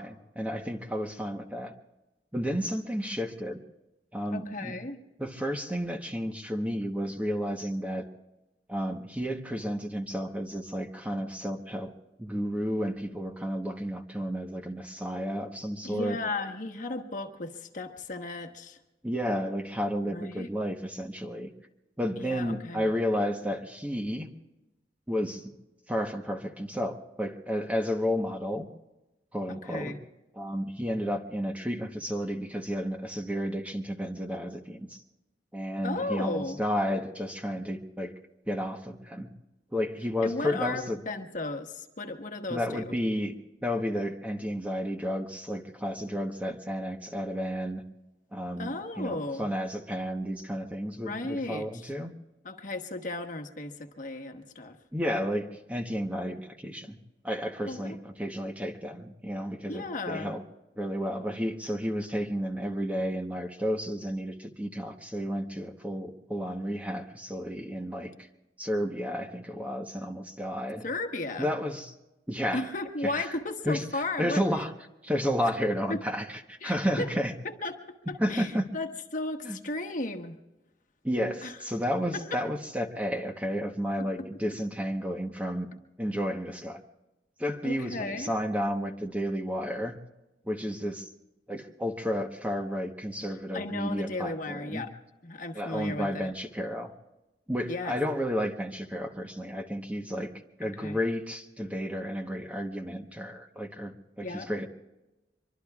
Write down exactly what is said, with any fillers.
And I think I was fine with that. But then something shifted. Um, Okay. the first thing that changed for me was realizing that um, he had presented himself as this like kind of self-help guru, and people were kind of looking up to him as like a messiah of some sort. Yeah, he had a book with steps in it. Yeah, like how to live a good Right. life, essentially. But Yeah, then I okay. realized that he was far from perfect himself. Like as, as a role model, quote unquote, Okay. um, he ended up in a treatment facility because he had an- a severe addiction to benzodiazepines, and he almost Oh, died just trying to like get off of them. Like he was, and what that was are the benzos? What what do those that would do? be that would be the anti-anxiety drugs, like the class of drugs that Xanax, Ativan, um, you know, Oh, clonazepam, these kind of things would would fall right. into. Okay, so downers basically and stuff. Yeah, like anti-anxiety medication. I, I personally Oh, occasionally take them, you know, because it, they yeah. help really well. But he, so he was taking them every day in large doses and needed to detox. So he went to a full, full-on rehab facility in like Serbia, I think it was, and almost died. So Serbia. that was, yeah, yeah. Why go so There's, far? there's a What? lot, there's a lot here to unpack. Okay. That's so extreme. Yes, so that was that was step A, okay, of my like disentangling from enjoying this guy. Step B was when he Okay. signed on with the Daily Wire, which is this like ultra far right I conservative know the media Daily Wire. Yeah, platform I'm uh, familiar owned by with Ben it. Shapiro. Which I Yes. don't really like Ben Shapiro personally. I think he's like a Okay. great debater and a great argumenter, like or like he's Yeah. great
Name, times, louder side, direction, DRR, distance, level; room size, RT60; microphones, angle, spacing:
voice 1, 0.0-1.7 2.3-3.6 4.1-4.8 5.2-8.1 8.7-11.9 12.2-16.2 19.0-21.5 22.0-24.3 25.1-25.5 25.9-28.7 29.3-30.0 30.3-35.0 35.5-38.2 38.4-39.3 39.7-41.0 42.5-43.3 43.6-47.8 48.3-52.1 54.9-57.0 57.2-60.4 60.8-68.3 68.6-70.8 71.4-71.9 72.3-72.7 73.0-73.3 73.6-74.7 75.0-77.3 78.2-78.7 79.4-79.6 81.0-85.7 86.0-86.8 87.4-90.0 90.4-91.1 91.5-94.9 95.5-96.9 97.5-100.3 100.6-104.7, equal, 10° right, 4 dB, 1.0 m, -32 dB
voice 2, 4.3-5.0 15.8-18.8 20.1-20.5 22.2-22.9 29.5-30.0 35.8-36.6 40.2-42.8 48.6-49.5 51.0-51.8 52.4-54.8 57.7-57.9 59.7-60.3 70.8-71.5 72.5-74.4 75.9-76.0 76.6-77.1 77.4-80.4 81.4-81.6 82.1-82.4 84.0-84.3 87.6-88.3 93.5-94.9 95.2-96.3 97.7-98.0 100.6-101.0 104.2-104.5, left 2 dB, 45° left, 5 dB, 1.3 m, -35 dB
25.0 x 23.5 x 2.4 m, 1.0 s
head